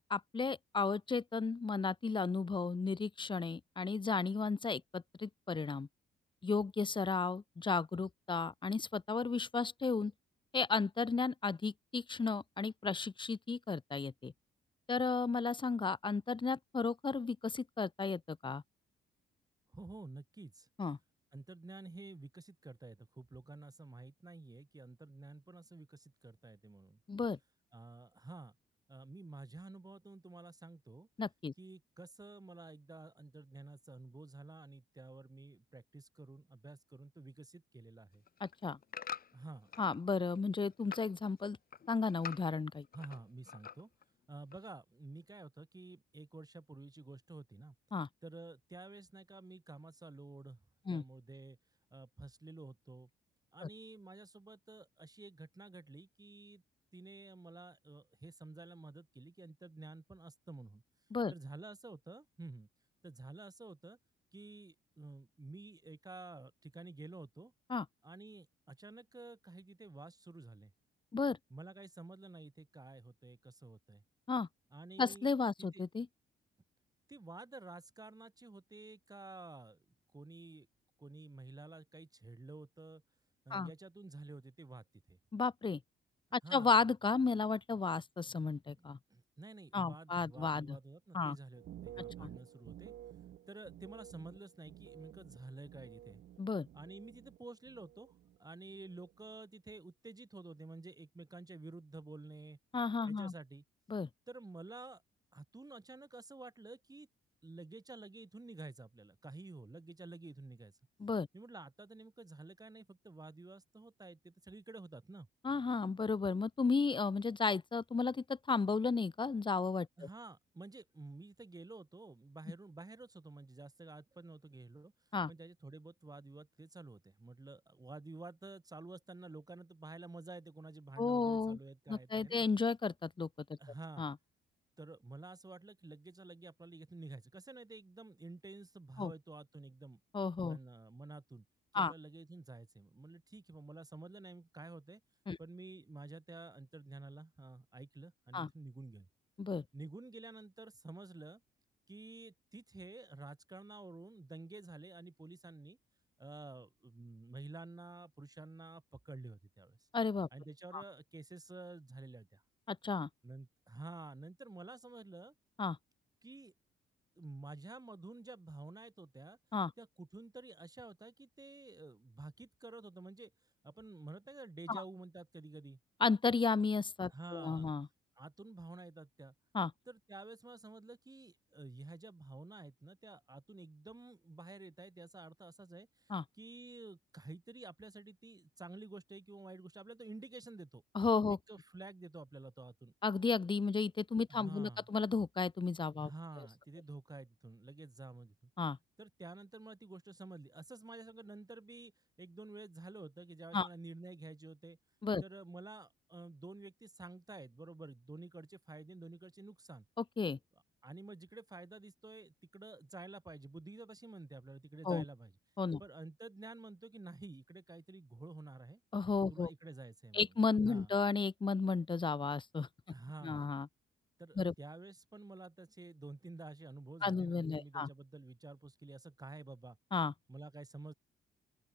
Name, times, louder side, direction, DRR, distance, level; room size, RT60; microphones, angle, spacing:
voice 1, 0.1-5.9 6.4-10.1 10.5-14.3 14.9-18.6 20.8-21.0 27.1-27.4 31.2-31.5 38.4-38.8 39.8-41.6 41.9-42.9 47.9-48.1 50.9-51.0 53.6-53.7 61.1-61.3 67.7-67.8 71.1-71.4 74.3-74.5 75.0-76.1 83.5-83.7 85.3-85.8 86.3-89.0 89.7-90.8 91.1-91.4 92.2-92.3 96.4-96.7 102.7-103.3 103.9-104.1 111.0-111.3 115.4-119.9 125.1-125.3 131.0-131.6 131.9-133.3 134.0-134.1 139.0-139.1 140.1-140.6 141.7-141.9 145.3-145.4 148.3-148.5 149.4-149.6 159.9-160.3 160.7-160.8 162.7-163.1 165.6-165.8 169.5-169.7 174.7-174.8 176.0-177.9 179.5-179.7 186.1-186.2 190.9-191.4 193.0-196.1 198.6-198.8 203.5-203.7 205.0-205.2 210.2-210.4 214.8-215.0 215.6-215.8 218.9-219.5 220.1-222.7 223.2-223.7 224.4-224.5 227.0-227.9 229.9-230.1, left 4 dB, 25° left, 1.0 m, -34 dB
voice 2, 19.7-20.7 21.3-27.0 27.7-28.5 28.9-31.1 31.6-38.2 39.3-39.7 42.9-43.9 44.3-47.7 48.2-50.6 50.9-51.6 51.9-53.1 53.5-56.6 56.9-60.8 61.3-62.7 63.0-64.0 64.3-67.5 68.0-70.7 71.5-74.0 74.7-75.3 75.6-75.8 77.1-79.8 80.1-80.7 81.0-83.0 83.4-85.2 86.4-86.7 88.7-88.8 89.1-92.9 93.5-96.2 96.7-98.1 98.4-102.6 103.0-103.6 104.3-105.0 105.3-107.1 107.4-110.7 111.3-115.3 120.0-124.9 125.3-132.5 133.6-134.1 134.8-140.0 140.5-141.4 141.7-145.0 145.4-149.1 149.7-151.4 151.9-155.8 156.2-159.8 160.3-162.4 163.2-165.3 166.2-166.5 167.2-169.4 169.8-173.3 173.6-175.8 177.1-177.8 178.2-179.3 179.9-190.8 191.3-192.9 194.3-194.8 196.0-198.5 199.0-201.9 202.2-204.8 205.2-209.8 210.8-215.3 215.8-218.8 219.3-220.3 220.7-220.9 222.9-223.6 224.2-229.8 230.3-230.9, right 3 dB, 20° right, 3.1 m, -51 dB
sound 1, 38.1-40.0 40.4-41.1 41.5-43.2 43.5-44.0 44.5-44.6, left 8 dB, 45° left, 1.5 m, -46 dB
sound 2, 91.5-97.4 97.7-98.4 98.7-99.1, right 12 dB, 65° right, 0.9 m, -53 dB
open air
cardioid pair, 90°, 20 cm